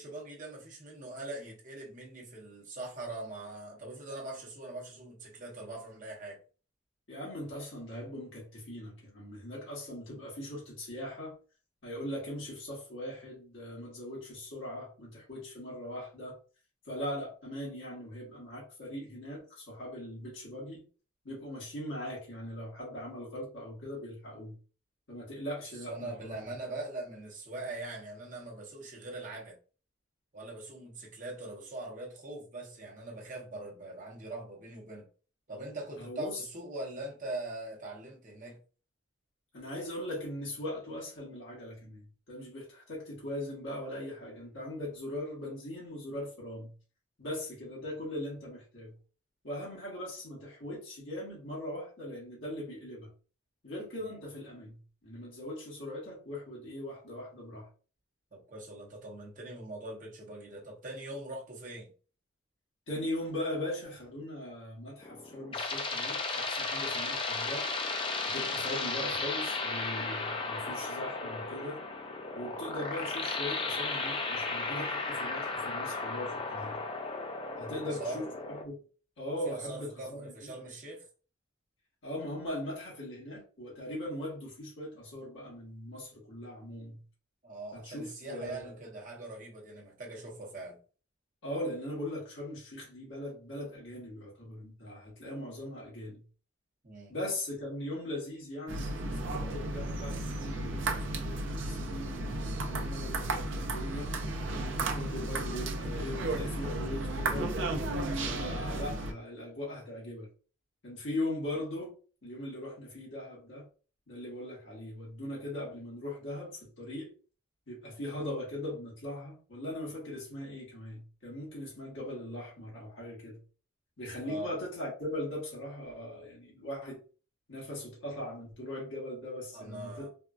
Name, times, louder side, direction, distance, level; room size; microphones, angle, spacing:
voice 1, 0.0-6.4 25.9-29.5 30.3-35.1 35.5-38.6 54.0-54.2 58.3-61.9 78.0-78.2 79.3-81.1 87.4-90.8 96.8-97.1 124.2-124.5 129.5-130.1, right 2 dB, 40° right, 0.9 m, -42 dB
voice 2, 7.1-11.3 11.8-16.4 16.8-20.8 21.2-24.6 25.1-26.4 36.0-36.4 39.5-46.7 47.2-49.0 49.4-53.1 53.6-57.7 62.9-67.7 68.2-71.8 72.3-76.8 77.6-78.3 78.6-78.8 79.2-80.5 82.0-87.0 87.7-88.8 91.4-96.2 97.1-104.1 104.8-107.5 108.2-110.3 110.8-111.9 112.2-113.7 114.1-117.1 117.7-123.4 124.0-127.0 127.5-130.1, left 1 dB, 75° left, 1.4 m, -40 dB
sound 1, 65.0-78.6, left 3 dB, 25° left, 0.4 m, -35 dB
sound 2, 98.7-109.1, right 2 dB, 70° right, 0.5 m, -34 dB
3.4 x 2.2 x 2.4 m
head